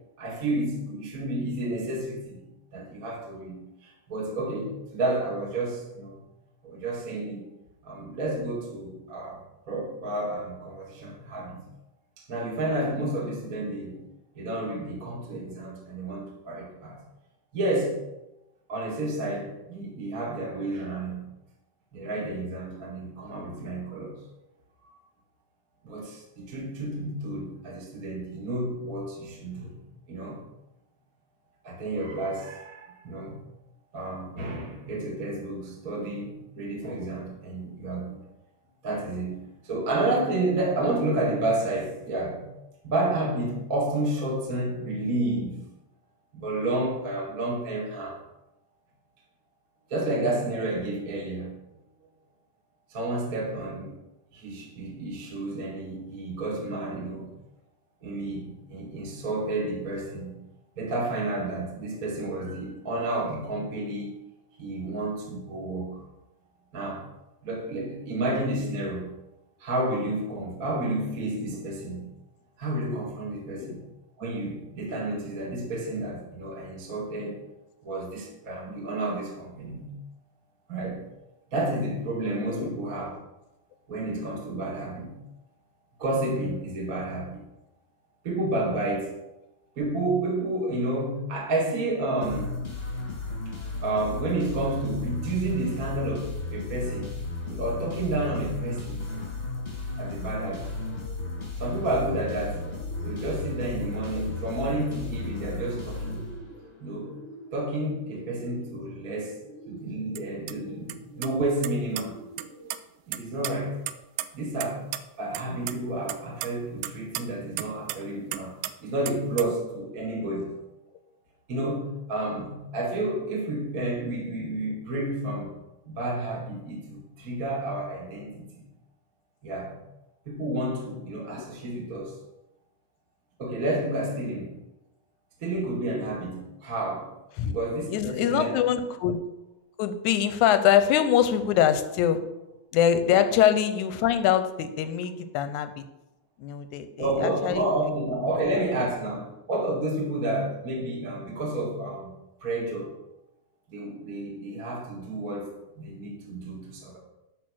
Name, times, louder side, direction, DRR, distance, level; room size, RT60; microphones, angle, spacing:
voice 1, 0.2-2.4 2.7-6.2 6.6-7.4 7.8-11.6 12.3-14.0 14.4-17.0 17.5-18.0 18.7-21.2 21.9-24.2 25.8-29.8 30.1-30.4 31.6-33.4 33.9-38.2 38.8-42.5 42.8-45.6 46.3-48.2 49.9-51.5 52.9-54.0 54.3-57.3 58.0-60.4 60.8-64.2 64.6-66.0 66.7-67.1 67.4-69.1 69.6-72.1 72.6-73.8 74.2-77.4 77.8-79.9 80.7-81.0 81.5-83.2 83.9-85.2 86.0-87.4 88.2-89.2 89.8-92.6 93.8-97.1 97.5-99.1 100.0-100.7 101.6-102.6 103.0-106.2 106.8-107.2 107.5-109.4 109.7-112.2 113.1-113.8 114.3-114.9 115.2-120.5 121.5-125.5 125.9-128.4 129.4-129.7 130.3-132.1 133.4-134.5 135.4-137.1 137.4-138.6 143.1-143.3 147.0-152.1 152.4-152.9 153.7-155.5 155.8-157.0, right 2 dB, 30° right, -2 dB, 1.8 m, -30 dB
sound 1, 92.2-106.8, left 3 dB, 25° left, 1.7 m, -34 dB
sound 2, 100.8-101.2 101.6-102.3 102.6-103.3 103.7-104.4 104.8-105.5 105.9-106.7 107.0-107.7 108.1-108.9 109.3-110.1 110.6-111.3 111.9-112.7, right 2 dB, 60° right, 5.5 m, -47 dB
sound 3, 110.1-110.2 110.5-110.6 110.9-111.0 111.2-112.0 112.4-112.8 113.1-114.7 114.9-115.0 115.3-115.7 116.1-118.0 118.3-118.7 119.1-119.6, right 14 dB, 85° right, 2.1 m, -33 dB
voice 2, 137.9-139.2 139.8-142.2 142.7-145.8 146.4-148.0 148.8-148.9, left 10 dB, 75° left, 10 dB, 2.0 m, -24 dB
11.5 x 4.6 x 6.2 m, 0.95 s
omnidirectional pair, 3.8 m